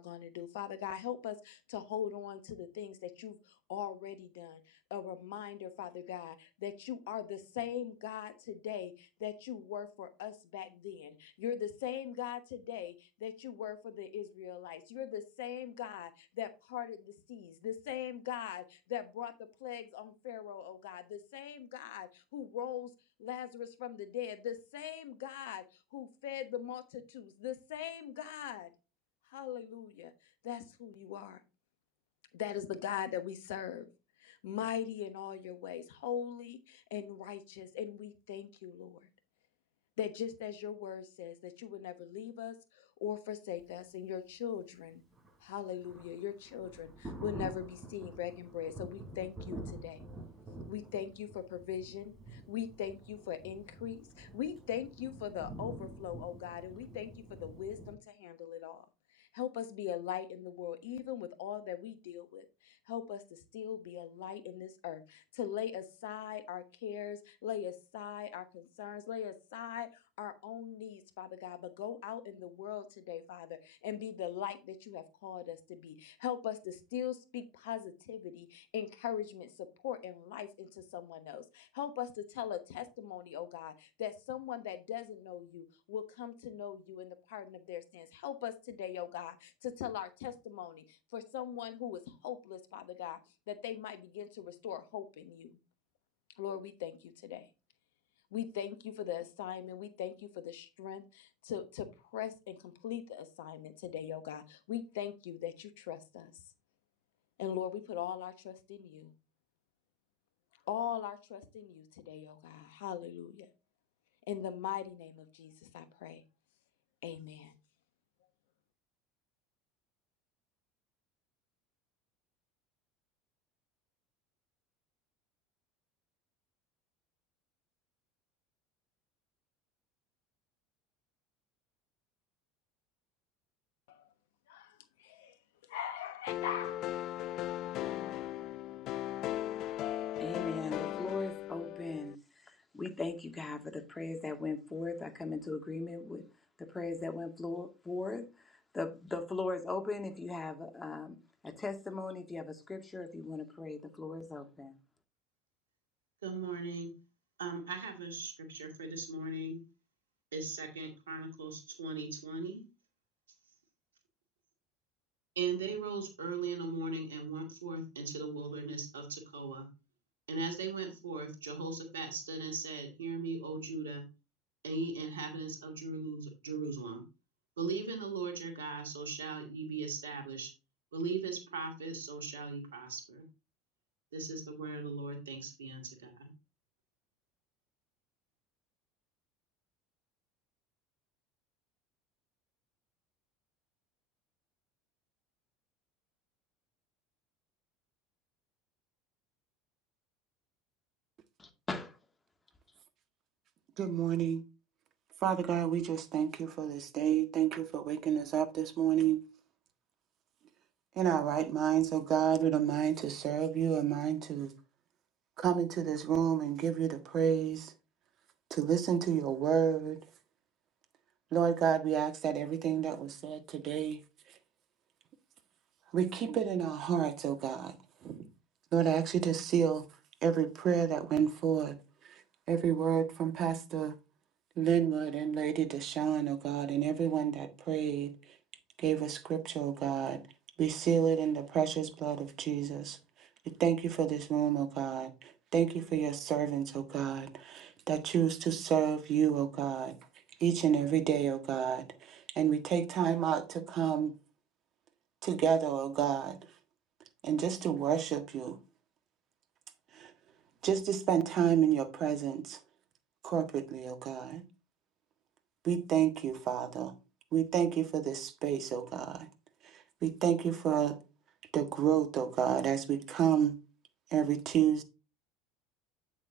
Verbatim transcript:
going to do. Father God, help us to hold on to the things that you've already done. A reminder, Father God, that you are the same God today that you were for us back then. You're the same God today that you were for the Israelites. You're the same God that parted the seas, the same God that brought the plagues on Pharaoh, oh God, the same God who rose Lazarus from the dead, the same God who fed the multitudes, the same God. Hallelujah. That's who you are. That is the God that we serve. Mighty in all your ways, holy and righteous. And we thank you, Lord, that just as your word says, that you would never leave us or forsake us, and your children, hallelujah, your children will never be seen begging bread. So we thank you today. We thank you for provision. We thank you for increase. We thank you for the overflow, oh God, and we thank you for the wisdom to handle it all. Help us be a light in the world, even with all that we deal with. Help us to still be a light in this earth, to lay aside our cares, lay aside our concerns, lay aside our own needs, Father God, but go out in the world today, Father, and be the light that you have called us to be. Help us to still speak positivity, encouragement, support, and life into someone else. Help us to tell a testimony, oh God, that someone that doesn't know you will come to know you in the pardon of their sins. Help us today, oh God, to tell our testimony for someone who is hopeless, Father God, that they might begin to restore hope in you. Lord, we thank you today. We thank you for the assignment. We thank you for the strength to, to press and complete the assignment today, oh God. We thank you that you trust us. And Lord, we put all our trust in you. All our trust in you today, oh God. Hallelujah. In the mighty name of Jesus, I pray. Amen. Amen. The floor is open. We thank you, God, for the prayers that went forth. I come into agreement with the prayers that went forth. The, the floor is open. If you have um, a testimony, if you have a scripture, if you want to pray, the floor is open. Good morning. Um, I have a scripture for this morning. It's Second Chronicles twenty twenty. And they rose early in the morning and went forth into the wilderness of Tekoa. And as they went forth, Jehoshaphat stood and said, Hear me, O Judah, and ye inhabitants of Jerusalem. Believe in the Lord your God, so shall ye be established. Believe his prophets, so shall ye prosper. This is the word of the Lord. Thanks be unto God. Good morning. Father God, we just thank you for this day. Thank you for waking us up this morning in our right minds, oh God, with a mind to serve you, a mind to come into this room and give you the praise, to listen to your word. Lord God, we ask that everything that was said today, we keep it in our hearts, oh God. Lord, I ask you to seal every prayer that went forth, every word from Pastor Linwood and Lady Deshawn, oh God, and everyone that prayed, gave a scripture, oh God. We seal it in the precious blood of Jesus. We thank you for this room, oh God. Thank you for your servants, oh God, that choose to serve you, oh God, each and every day, oh God. And we take time out to come together, oh God, and just to worship you, just to spend time in your presence corporately, oh God. We thank you, Father. We thank you for this space, oh God. We thank you for the growth, oh God, as we come every Tuesday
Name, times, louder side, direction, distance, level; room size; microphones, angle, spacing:
voice 1, 0.0-22.9 23.2-25.6 25.9-28.7 29.3-30.1 30.4-31.4 32.3-33.8 34.2-39.0 40.0-45.0 45.4-50.0 50.7-58.8 59.1-93.2 93.5-95.6 96.4-97.5 98.3-106.3 107.4-109.1 110.7-113.5 114.3-116.2 117.0-117.5 133.9-134.0 134.5-135.4 135.7-136.9, left 10 dB, 70° left, 1.1 m, -41 dB
Thunder, 45.1-57.9, right 2 dB, 25° right, 4.2 m, -48 dB
sound 1, 136.3-142.2, left 13 dB, 50° left, 0.5 m, -38 dB
voice 2, 140.2-146.2 146.6-151.2 151.4-154.8 201.4-202.0, left 3 dB, 20° left, 2.3 m, -39 dB
voice 3, 156.2-156.9 157.4-159.6 160.3-162.6 165.4-169.7 170.3-174.0 174.6-177.0 177.6-180.5 180.9-183.2 184.1-186.3, right 4 dB, 80° right, 2.3 m, -39 dB
voice 4, 203.8-204.4 205.2-209.2 210.9-214.5 215.4-217.7 218.5-220.1 221.3-224.4 225.9-228.3 228.7-234.0 234.5-238.4 238.8-240.2 240.6-254.2 255.2-256.6 257.2-258.6 259.9-260.1 260.6-262.6 263.2-264.5 265.6-266.9 267.3-269.3 269.6-271.0 271.5-273.6 274.1-274.8, right 8 dB, 45° right, 1.6 m, -30 dB
8.7 x 8.1 x 2.7 m
figure-of-eight pair, 70°, 0 cm